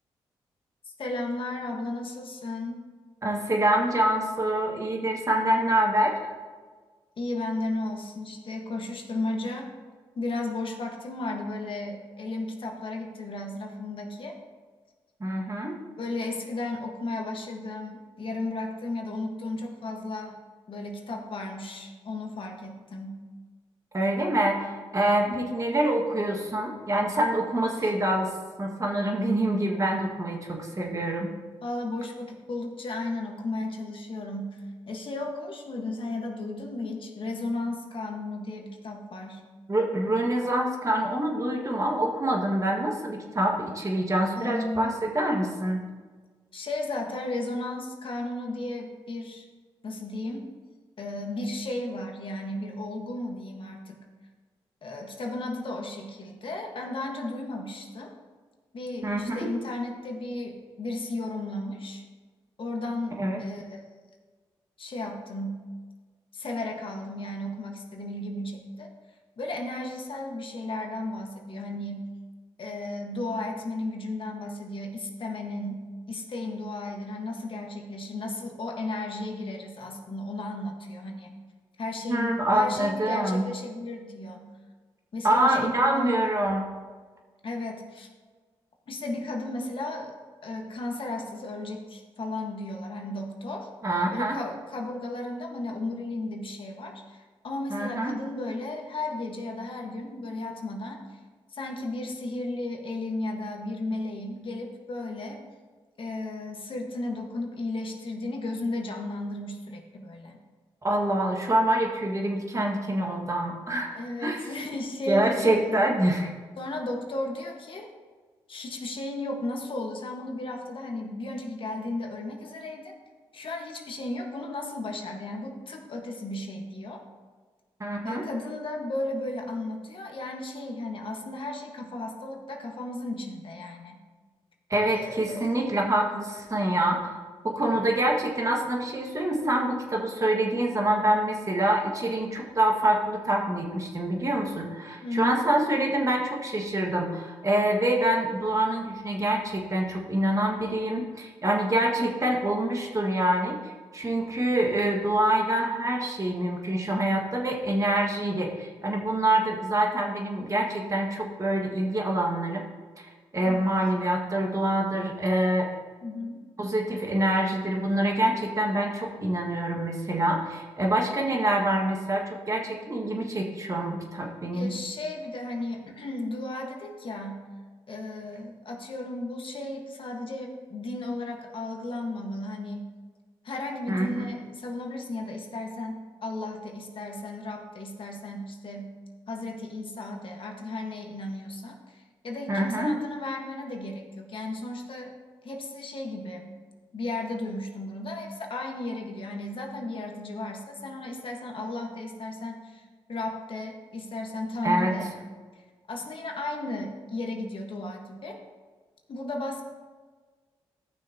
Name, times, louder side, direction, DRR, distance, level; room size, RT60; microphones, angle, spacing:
voice 1, 1.0-2.9 7.2-9.7 10.2-14.4 16.0-20.4 20.7-23.2 25.2-25.5 27.8-27.9 31.6-39.4 44.4-45.0 46.5-49.5 49.8-50.5 51.0-54.0 54.8-58.1 58.7-62.0 62.6-63.8 64.8-65.6 66.3-68.9 69.4-72.1 72.6-81.4 81.8-84.5 85.1-86.2 87.4-88.1 88.9-90.1 90.4-93.7 94.1-101.2 101.5-105.4 106.0-110.4 113.9-115.9 116.6-117.9 118.5-123.0 123.3-127.0 128.0-134.0 134.9-135.5 145.0-145.5 152.0-152.2 163.4-163.8 166.0-166.5 174.5-177.4 177.9-182.9 183.4-188.9 189.3-195.1 195.4-196.5 196.9-205.1 205.5-205.6 205.9-208.4 209.1-209.6, left 2 dB, 55° left, 2 dB, 1.4 m, -34 dB
voice 2, 3.2-6.2 15.2-15.8 23.9-28.3 28.6-31.3 39.7-45.8 59.0-59.5 63.2-63.4 82.1-83.5 85.2-86.7 93.8-94.4 97.7-98.2 110.8-114.4 115.1-116.3 127.8-128.3 134.7-137.1 137.4-162.7 163.0-163.1 163.3-165.7 166.6-174.7 183.9-184.3 192.5-192.9 204.6-204.9, right 1 dB, 30° right, 0 dB, 1.7 m, -26 dB
14.0 x 6.3 x 2.9 m, 1.5 s
supercardioid pair, 60°, 10 cm